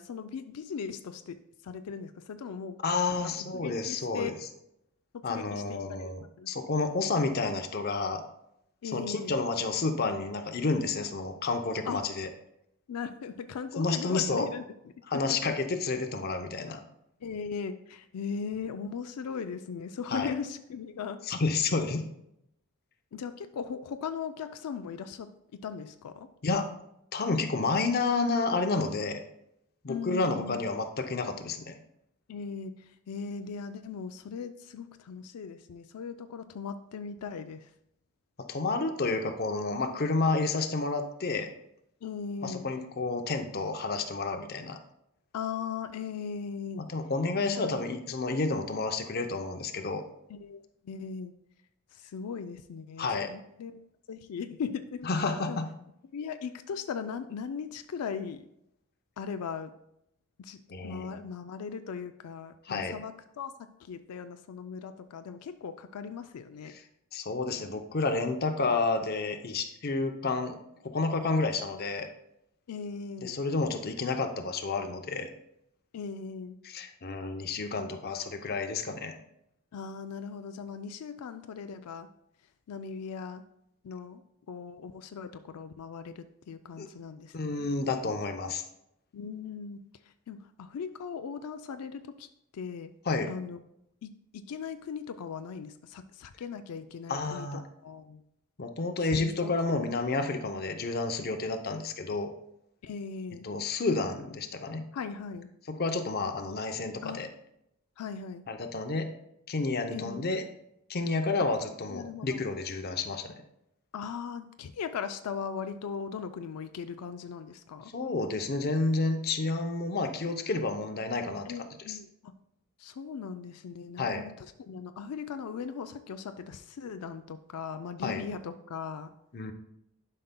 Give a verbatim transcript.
その ビ, ビジネスとしてされてるんですか？それとももうああ、そうです、そうです。あのーそこの長みたいな人が、その近所の町のスーパーになんかいるんですね、その観光客待ちで。なる観その人に光客待ちでいるんですね。そう、話しかけて連れてってもらうみたいな。ええええ面白いですね。そうはい。いう仕組みが。そうです、そうです。じゃあ結構ほ他のお客さんもいらっしゃいたんですか？いや、多分結構マイナーなあれなので、う僕らの他にん。は全くいなかったですね。えー、えー、で、いや、でもそれすごく楽しいですね。そういうところ泊まってみたいです。まあ、泊まるというか、この、まあ、車入れさせてもらって、えまあ、そこー、にこう、テントを張らせてもらうみたいな。ああ、えまあ、でー、もお願いしたら多分い、その家でも泊まらせてくれると思うんですけど、えー、えーすごいですね。はい。それ、ぜひでいや、行くとしたら何、何日くらいあればじ、回、え回れるというか、まあ、砂はい。漠とさっき言ったようなその村とか、でも結構かかりますよね。そうですね。僕らレンタカーでいっしゅうかん、ここのかかんぐらいしたので、えで、それー、でもちょっと行けなかった場所はあるので、えー、うん、にしゅうかんとかそれくらいですかね。ああ、なるほど。じゃあまあにしゅうかん取れれば、ナミビアのこう面白いところを回れるっていう感じなんですね。うん、だと思います。うーん。でもアフリカを横断されるときって、はい。あの、い、行けない国とかはないんですか？さ、避けなきゃいけない国とか。ああ、もともとエジプトからもう南アフリカまで縦断する予定だったんですけど、えっと、ええスーダンでしたかね。はいはい。そこはちょっとまあ、あの内戦とかあ、で、はいはい。あれだったので、ケニアに飛んええで、ケニアからはずっともう陸なるほど。路で縦断しましたね。ああ、ケニアから下は割とどの国も行ける感じなんですか？そうですね。全然治安もまあ気をつければ問題ないかなってええ感じです。あ、そうなんですね。なるほど。はい。確かにあのアフリカの上の方、さっきおっしゃってたスーダンとか、まあ、リはい。ビアとか、うん。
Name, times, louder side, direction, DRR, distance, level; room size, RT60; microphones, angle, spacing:
voice 1, 0.0-1.4 1.6-2.8 3.5-4.3 5.1-6.5 8.8-9.3 11.9-12.0 12.9-14.6 15.1-15.5 17.2-21.2 23.1-25.3 25.6-26.3 29.9-30.7 32.3-37.7 42.0-42.7 45.3-46.8 47.5-47.9 50.3-51.3 51.9-53.8 54.1-55.1 55.5-55.6 56.1-58.4 59.2-59.7 60.4-63.5 63.9-66.7 72.7-73.4 75.9-76.6 79.7-82.1 82.7-83.4 83.8-84.2 84.5-87.7 89.1-89.8 90.3-92.3 92.5-92.9 93.3-93.6 94.0-98.2 99.1-99.5 99.8-99.9 102.8-103.5 104.9-105.5 107.0-107.2 108.0-108.4 109.9-110.3 111.4-111.5 111.9-112.4 113.9-117.9 121.5-122.3 122.8-129.1, left 6 dB, 85° left, 9 dB, 0.4 m, -38 dB
voice 2, 2.8-4.3 5.2-8.2 8.9-12.3 13.8-14.5 15.1-16.8 20.1-20.3 21.3-22.0 26.4-26.6 27.1-29.2 29.8-31.8 38.5-41.5 42.4-44.8 46.8-50.0 53.0-53.3 55.0-55.7 60.7-61.1 62.7-62.9 66.7-66.8 67.1-70.6 70.8-72.1 73.2-75.3 76.6-79.1 86.8-86.9 87.3-88.6 93.1-93.3 97.1-97.6 98.6-102.3 103.4-104.8 105.7-107.3 108.5-109.1 109.5-110.4 110.9-113.3 117.9-121.5 121.9-122.0 124.0-124.2 128.0-128.2 129.3-129.5, left 3 dB, 45° left, 6 dB, 0.6 m, -30 dB
11.0 x 5.4 x 2.2 m, 0.79 s
head